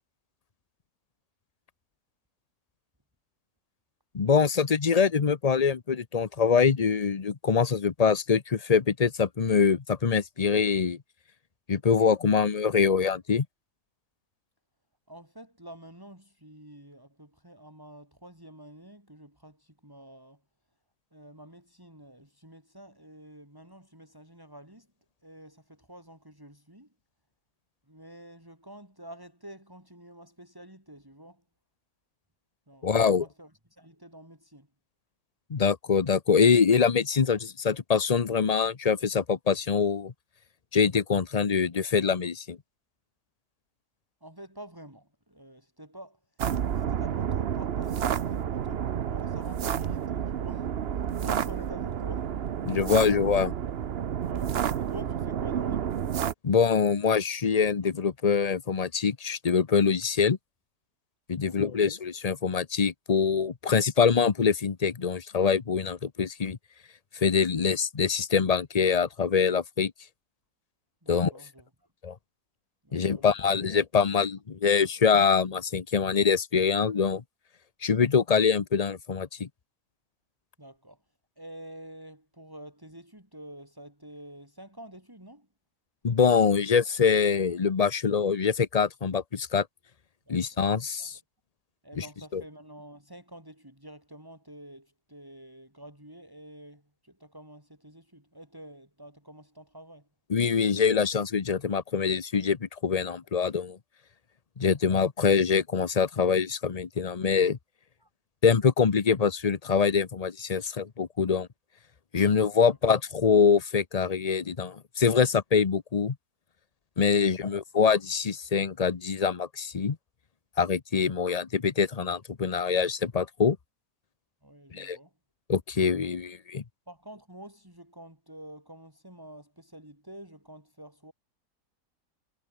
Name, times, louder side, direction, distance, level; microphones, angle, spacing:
voice 1, 4.1-11.0 11.7-13.5 32.8-33.2 35.5-40.1 40.7-42.6 52.7-53.5 56.4-60.4 61.3-66.6 67.1-69.9 71.1-71.3 72.0-72.1 72.9-77.2 77.8-79.5 86.0-89.7 90.3-91.2 92.0-92.1 92.3-92.4 100.3-103.8 104.6-107.6 108.4-111.5 112.1-116.1 117.0-120.0 120.6-123.6 124.7-125.0 125.5-126.6, left 6 dB, 35° left, 0.6 m, -24 dB
voice 2, 15.1-20.4 21.1-24.9 25.2-26.9 27.9-31.4 32.7-34.7 44.2-46.2 46.7-52.4 54.2-56.0 61.4-61.8 71.0-71.9 72.8-73.6 80.6-81.0 81.4-85.5 90.3-90.6 91.0-91.1 91.8-100.1 104.6-104.8 108.0-108.1 112.6-112.8 117.1-117.6 124.4-125.1 126.9-131.1, right 1 dB, 10° right, 6.4 m, -48 dB
sound 1, 46.4-56.3, right 9 dB, 50° right, 0.8 m, -30 dB
omnidirectional pair, 1.8 m